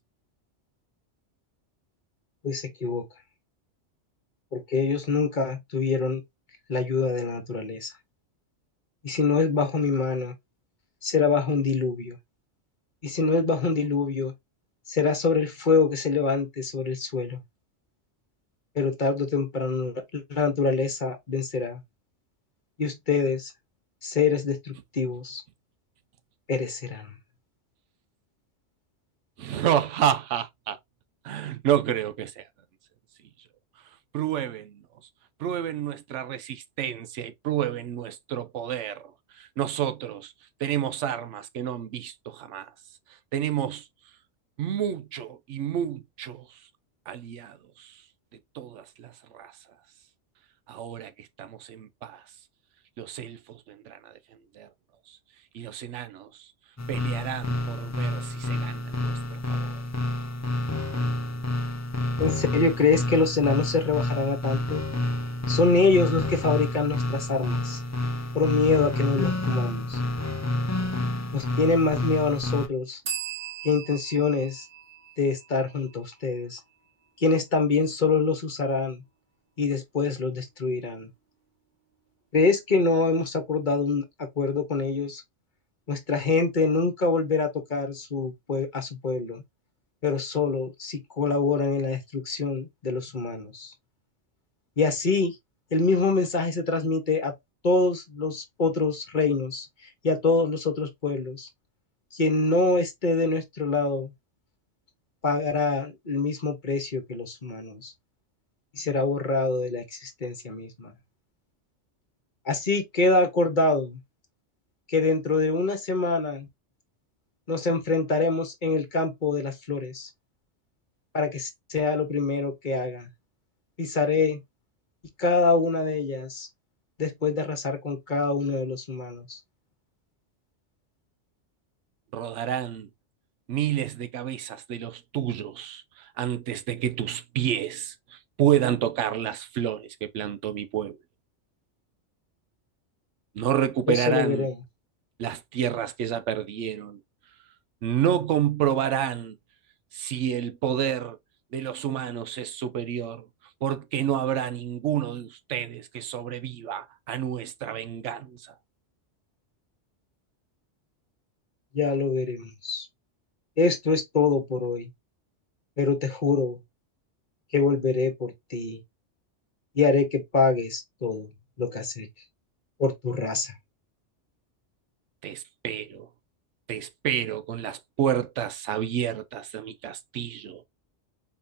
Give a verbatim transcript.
pues se equivocan, porque ellos nunca tuvieron la ayuda de la naturaleza. Y si no es bajo mi mano, será bajo un diluvio. Y si no es bajo un diluvio, será sobre el fuego que se levante sobre el suelo. Pero tarde o temprano la naturaleza vencerá, y ustedes, seres destructivos, perecerán. No creo que sea tan sencillo. Pruébennos, prueben nuestra resistencia y prueben nuestro poder. Nosotros tenemos armas que no han visto jamás. Tenemos mucho y muchos aliados de todas las razas. Ahora que estamos en paz, los elfos vendrán a defendernos y los enanos pelearán por ver si se ganan nuestro favor. ¿En serio crees que los enanos se rebajarán a tanto? Son ellos los que fabrican nuestras armas, por miedo a que nos las comamos. Nos tienen más miedo a nosotros que intenciones de estar junto a ustedes, quienes también solo los usarán y después los destruirán. ¿Crees que no hemos acordado un acuerdo con ellos? Nuestra gente nunca volverá a tocar su a su pueblo, pero solo si colaboran en la destrucción de los humanos. Y así, el mismo mensaje se transmite a todos los otros reinos y a todos los otros pueblos. Quien no esté de nuestro lado pagará el mismo precio que los humanos y será borrado de la existencia misma. Así queda acordado que dentro de una semana nos enfrentaremos en el campo de las flores. Para que sea lo primero que haga, pisaré y cada una de ellas después de arrasar con cada uno de los humanos. Rodarán miles de cabezas de los tuyos antes de que tus pies puedan tocar las flores que plantó mi pueblo. No recuperarán las tierras que ya perdieron. No comprobarán si el poder de los humanos es superior, porque no habrá ninguno de ustedes que sobreviva a nuestra venganza. Ya lo veremos. Esto es todo por hoy, pero te juro que volveré por ti y haré que pagues todo lo que has hecho por tu raza. Te espero, te espero con las puertas abiertas de mi castillo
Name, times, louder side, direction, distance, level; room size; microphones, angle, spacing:
voice 1, 2.4-3.0 4.5-6.2 6.7-7.9 9.0-10.3 11.0-12.2 13.0-14.3 14.9-17.4 18.8-21.8 22.8-23.5 24.0-25.4 26.5-27.1 62.2-64.8 65.5-67.8 68.3-70.0 71.3-73.0 73.6-74.7 75.2-76.6 77.2-79.0 79.6-81.1 82.3-85.2 85.9-89.4 90.0-93.7 94.8-95.4 95.7-97.3 97.6-99.7 100.0-101.5 102.1-104.1 105.2-107.9 108.8-110.9 112.5-114.0 114.9-116.5 117.5-120.1 121.1-123.1 123.8-124.4 125.2-126.5 127.0-129.4 143.9-144.6 161.7-162.9 163.6-164.9 165.8-166.6 167.5-168.8 169.7-171.3 171.6-172.1 172.8-173.5, left 4 dB, 45° left, 1.1 m, -25 dB
voice 2, 29.4-30.8 31.2-32.4 34.1-34.8 35.4-39.1 39.3-40.3 40.6-42.7 43.3-43.9 44.6-46.6 47.1-48.0 48.5-49.5 50.7-52.2 53.0-54.2 54.5-54.7 55.1-55.2 55.5-56.5 56.9-59.8 132.1-132.9 133.5-141.0 143.3-144.5 145.2-147.0 147.8-149.4 149.9-151.2 151.5-153.3 153.6-158.5 175.2-176.1 176.7-180.6, right 10 dB, 90° right, 1.0 m, -29 dB
sound 1, 56.8-72.7, left 1 dB, 20° left, 0.4 m, -29 dB
sound 2, 73.0-76.6, right 8 dB, 55° right, 1.3 m, -39 dB
4.4 x 3.6 x 2.6 m
omnidirectional pair, 1.2 m